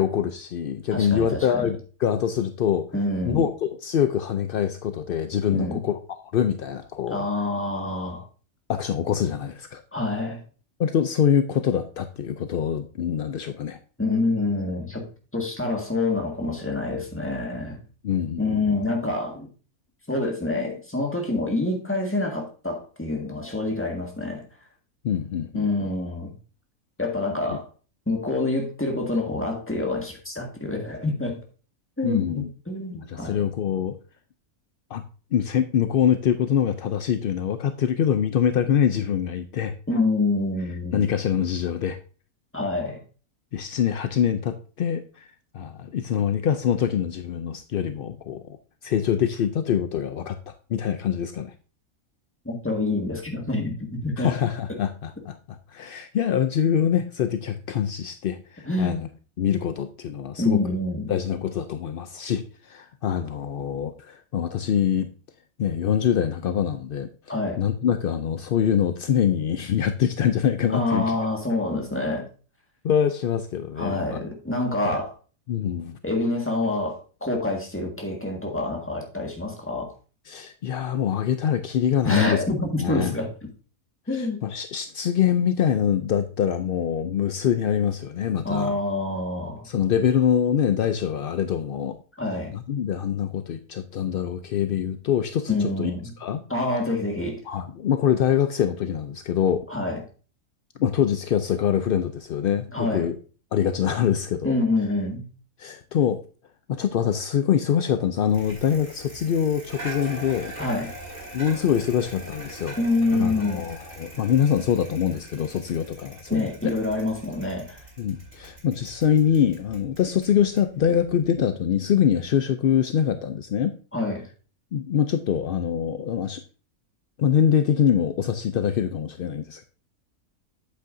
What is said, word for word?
起こるし、逆に確か言わにれた確かに。側とすると、うノーん。と強く跳ね返すことで自分のうん。心を守るみたいな、こあう、アクションを起こすじゃないですか。あ、はい。割とそういうことだったっていうことなんでしょうかね。うーん、ひょっとしたらそうなのかもしれないですね。ううーん。ん、なんか、そうですね。その時も言い返せなかったっていうのは正直ありますね。うんうーん。やっぱなんうん。か、向こうの言ってることの方が合ってるような気がしたっていう。うん。じゃあそれをはい。こう、あ、せ向こうの言ってることの方が正しいというのは分かってるけど、認めたくない自分がいて、うーん。何かしらの事情で、はい。で、ななねん、はちねん経って、あいつの間にかその時の自分のよりも、こう、成長できていたということが分かった、みたいな感じですかね。本当にいいんですけどね。いや、自分をね、そうやって客観視して、あの、見ることっていうのはうすごく大ん。事なことだと思いますし、あの、まあ、私、ね、よんじゅう代半ばなので、はい。なんとなくあの、そういうのを常にやってきたんじゃないかなっていう気ああ、そうなんですね。がはしますけどね。まあ、はい。なんか、うん。エビネさんは後悔している経験とかなんかあったりしますか？ いやー、もうあげたらキリがないんですけどそうですか。ね。まあ、し失言みたいなのだったらもう無数にありますよね、まあた。そのレベルのね、大小はあれども、あ、はい。なんであんなこと言っちゃったんだろう系で言うと、一うつちょっといいですん。か？ああ、ぜひぜひ。はい。まあ、これ大学生の時なんですけど、はい。まあ、当時付き合ってたガールフレンドですよね。よはい。くありがちなんですけど。うんうんうん。と、まあ、ちょっと私すごい忙しかったんです。あの、大学卒業直前で、はい。ものすごい忙しかったんですうーよ。あん。の、まあ、皆さんそうだと思うんですけど、卒業とかそういうのっね、いろいて。ろありますもんね。うん。まあ、実際に、あの、私卒業した大学出た後にすぐには就職しなかったんですね。はい。まあ、ちょっと、あの、まあ、しまあ、年齢的にもお察しいただけるかもしれないんです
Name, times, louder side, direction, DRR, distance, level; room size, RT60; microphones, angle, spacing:
voice 1, 0.0-2.9 3.2-6.0 6.3-7.3 8.7-9.8 10.8-13.8 18.0-18.6 25.0-25.7 32.0-32.5 33.1-33.9 34.9-35.0 35.3-39.7 40.9-42.0 43.5-45.3 45.5-48.4 48.8-51.5 54.2-59.1 59.4-60.6 61.1-65.1 65.6-67.1 67.6-71.1 72.8-74.2 74.8-75.0 75.5-76.0 80.3-82.4 82.8-83.2 84.2-88.8 89.6-92.0 92.5-95.9 96.2-96.4 97.5-99.7 100.8-103.2 103.5-104.5 105.6-106.2 106.7-110.5 111.3-112.8 113.2-116.7 118.0-123.7 124.7-126.4 127.2-129.6, left 9 dB, 70° left, 9 dB, 0.5 m, -24 dB
voice 2, 0.9-1.7 2.9-3.4 5.5-5.8 7.1-8.2 9.9-10.4 14.0-15.0 15.3-17.8 18.4-19.5 20.1-24.4 25.5-26.3 27.0-27.6 28.1-31.4 32.0-33.4 39.9-41.1 42.5-43.0 52.4-54.3 58.6-58.9 60.4-61.1 67.3-67.6 70.7-72.2 73.8-75.1 76.0-79.9 82.0-83.3 84.1-84.4 88.4-89.7 92.2-92.5 95.5-96.1 96.5-97.4 99.7-100.0 102.7-103.1 104.4-105.2 110.6-110.9 112.8-113.6 116.3-117.8 123.9-124.2, left 2 dB, 10° left, 1 dB, 1.6 m, -26 dB
Bicycle, 108.3-121.4, right 2 dB, 50° right, 5.4 m, -42 dB
8.4 x 8.2 x 2.6 m, 0.36 s
omnidirectional pair, 1.5 m